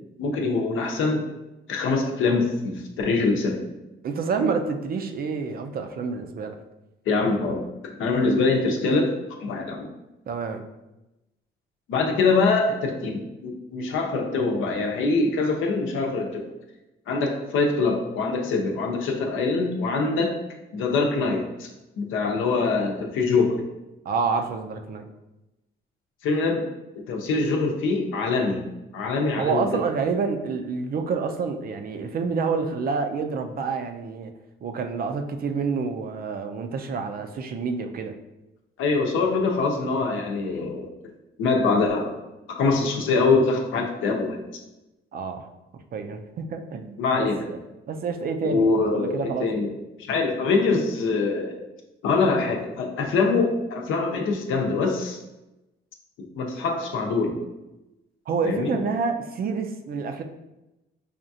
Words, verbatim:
ممكن يبقوا من احسن خمس افلام في في تاريخ السينما. انت زي ما رتبتليش ايه افضل افلام بالنسبه لك؟ يا عم بقولك، انا بالنسبه لي انترستيلر رقم واحد يا عم. تمام. بعد كده بقى الترتيب مش هعرف ارتبهم بقى، يعني هيجي كذا فيلم مش هعرف ارتبهم. عندك فايت كلاب، وعندك سيفن، وعندك شاتر ايلاند، وعندك ذا دارك نايت بتاع اللي هو كان فيه جوكر. اه عارفه ذا دارك نايت. الفيلم ده تمثيل الجوكر فيه عالمي عالمي هو عالمي اصلا بجد. غالبا ال- الجوكر اصلا، يعني الفيلم ده هو اللي خلاه يضرب بقى يعني، وكان لقطات كتير منه آه، منتشرة على السوشيال ميديا وكده. ايوه، بس هو الفكره خلاص ان هو يعني مات بعدها، تقمص الشخصيه قوي ودخل في حاله اكتئاب ومات. اه حرفيا. ما بس علينا. بس ايش ايه تاني ولا كده وايه خلاص؟ تاني مش عارف. افنجرز اقول لك على حاجه، افلامه افلام افنجرز جامده بس ما تتحطش مع دول. هو الفكرة فاهمني؟ انها سيريس من الافلام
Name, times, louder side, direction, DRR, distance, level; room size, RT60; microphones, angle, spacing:
voice 1, 0.2-1.2 1.7-3.6 7.1-9.1 9.4-9.9 11.9-16.4 17.1-20.4 20.7-21.7 22.0-23.6 26.2-26.6 27.1-28.7 28.9-29.7 38.8-40.9 41.4-42.2 42.5-44.4 47.0-47.4 48.4-49.7 50.0-51.6 52.0-55.2 56.2-57.4 58.4-58.8, left 3 dB, 80° left, 2 dB, 0.7 m, -24 dB
voice 2, 4.0-6.6 10.3-10.6 24.1-25.1 29.4-34.3 34.6-38.1 45.1-45.5 45.9-47.6 47.9-48.7 48.9-49.5 58.3-60.2, right 5 dB, 50° right, 6 dB, 0.4 m, -28 dB
4.9 x 2.4 x 2.7 m, 0.97 s
cardioid pair, 90°, 20 cm